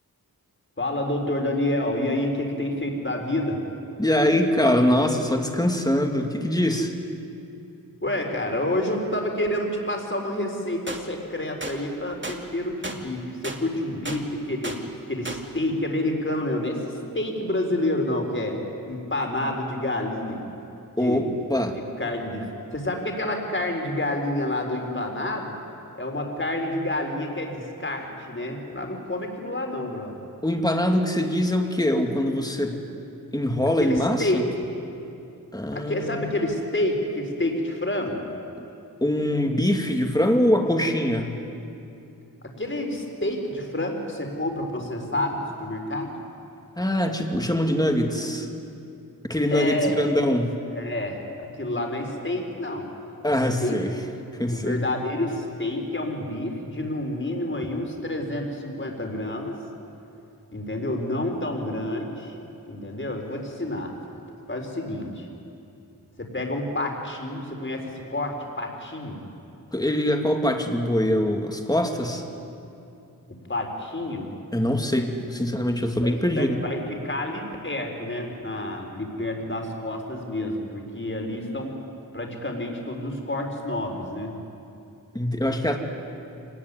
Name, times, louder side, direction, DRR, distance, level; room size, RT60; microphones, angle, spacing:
voice 1, 0.8-3.6 8.0-14.8 15.1-18.6 18.9-20.4 21.0-21.2 22.0-25.5 25.9-30.2 33.8-34.5 35.7-38.2 42.6-46.1 49.5-50.0 50.7-51.2 51.6-52.9 53.6-53.7 54.5-59.6 60.5-62.3 62.7-63.9 64.5-65.3 66.2-69.2 73.5-74.3 76.0-81.8 82.1-84.4, left 1 dB, 35° left, 2 dB, 4.3 m, -28 dB
voice 2, 4.0-6.9 21.0-21.8 30.4-32.8 33.3-34.4 35.5-36.2 39.0-41.3 46.8-48.5 49.2-50.6 53.2-53.9 54.4-54.8 69.7-72.2 74.5-76.6 85.1-85.8, left 1 dB, 10° left, 3 dB, 2.6 m, -23 dB
sound 1, 10.9-11.0 11.6-11.8 12.2-12.4 12.8-13.0 13.4-13.6 14.1-14.2 14.6-14.8 15.3-15.4, right 2 dB, 30° right, 2.7 m, -33 dB
26.0 x 19.5 x 9.8 m, 2.7 s
wide cardioid pair, 75°, 35 cm